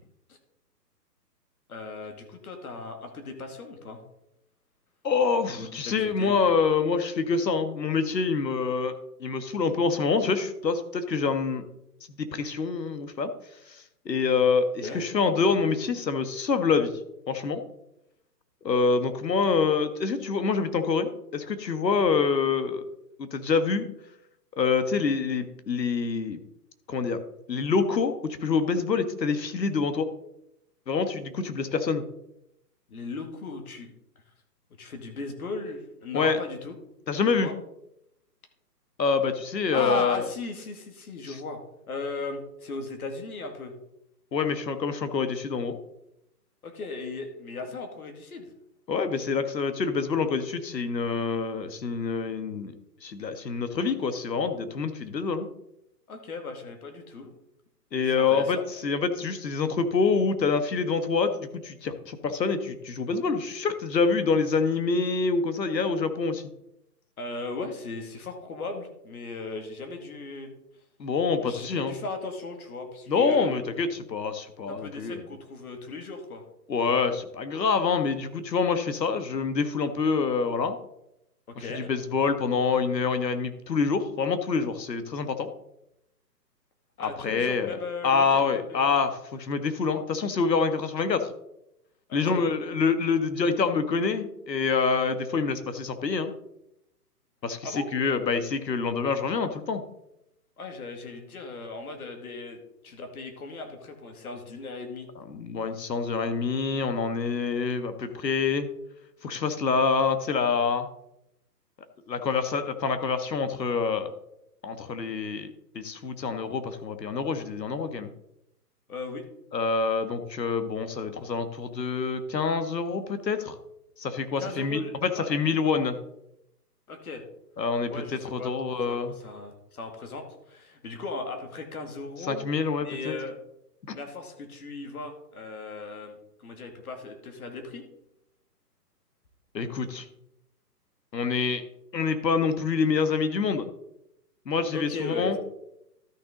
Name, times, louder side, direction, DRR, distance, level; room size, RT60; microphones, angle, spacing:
voice 1, 1.7-4.0 5.6-6.3 14.8-15.0 32.9-33.9 34.8-36.8 37.4-37.5 39.7-41.6 41.9-43.7 46.6-48.5 56.1-57.3 58.2-58.6 67.2-70.5 71.4-73.6 74.7-76.4 81.6-81.9 87.0-89.0 92.1-92.4 97.6-97.9 100.6-102.6 102.8-105.1 118.9-119.2 124.4-125.3 126.9-127.2 127.9-128.5 128.8-132.5 132.8-133.4 133.9-137.8 144.7-145.4, left 3 dB, 60° left, 5 dB, 2.3 m, -37 dB
voice 2, 5.0-8.9 9.2-11.6 12.1-13.3 13.7-13.8 14.0-16.9 17.3-17.6 18.6-22.8 23.2-23.8 24.6-26.4 26.9-27.2 27.5-30.1 30.9-32.0 36.1-36.4 37.1-37.5 39.0-40.3 41.3-41.4 44.3-45.8 48.9-52.7 53.0-55.5 57.9-66.4 71.0-71.9 73.1-75.2 76.7-80.8 81.5-85.5 87.2-87.8 88.0-91.3 92.1-96.3 97.4-99.8 105.2-108.7 109.2-110.9 112.1-114.1 114.6-118.1 119.5-123.5 124.0-126.0 127.6-129.1 132.2-133.1 133.9-134.0 139.5-140.1 141.1-141.6 141.9-143.7 144.4-145.4, left 5 dB, 85° left, 9 dB, 1.5 m, -26 dB
13.0 x 6.0 x 3.8 m, 0.82 s
hypercardioid pair, 160°, 49 cm